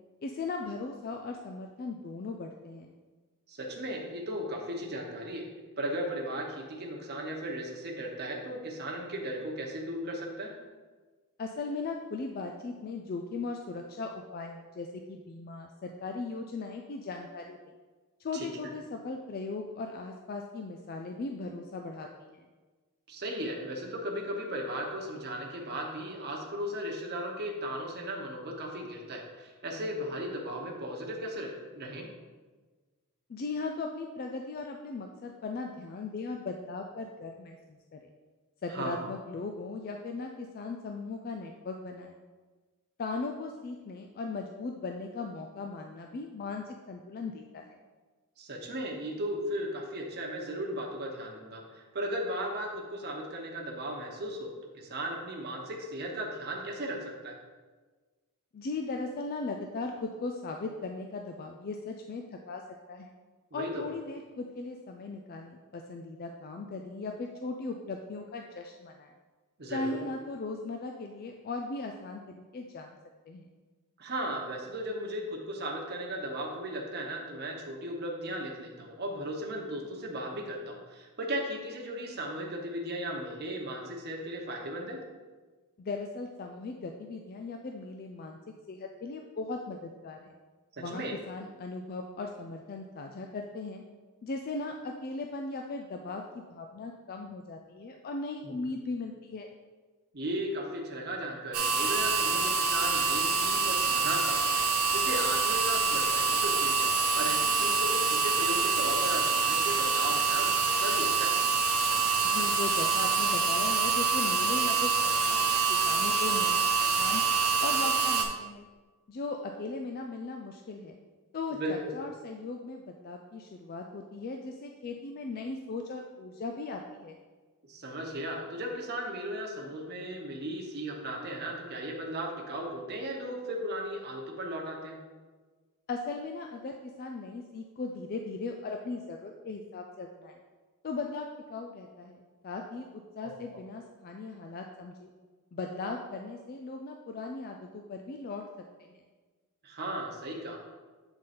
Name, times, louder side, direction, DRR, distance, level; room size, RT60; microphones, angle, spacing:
voice 1, 0.2-3.0 11.4-17.6 18.2-22.4 33.3-38.1 38.6-42.1 43.0-47.8 58.5-62.6 62.9-63.1 63.5-69.1 69.7-73.0 73.3-73.5 85.8-88.4 88.7-90.3 90.8-93.8 94.2-99.6 112.2-117.2 117.6-118.7 119.1-121.0 121.3-127.2 135.9-140.4 140.8-145.1 145.5-148.4 148.9-149.0, left 3 dB, 40° left, 3 dB, 0.4 m, -38 dB
voice 2, 3.5-5.5 5.8-10.5 18.3-18.5 23.1-32.1 38.7-39.1 48.4-57.4 63.5-63.8 69.6-70.0 74.0-85.0 90.7-91.1 98.4-98.5 100.1-106.9 107.1-111.3 121.5-121.9 127.7-135.0 143.2-143.3 149.6-150.6, right 1 dB, 45° right, 0 dB, 1.0 m, -36 dB
sound 1, 101.5-118.2, right 5 dB, 85° right, 0.9 m, -26 dB
7.8 x 3.7 x 4.2 m, 1.3 s
head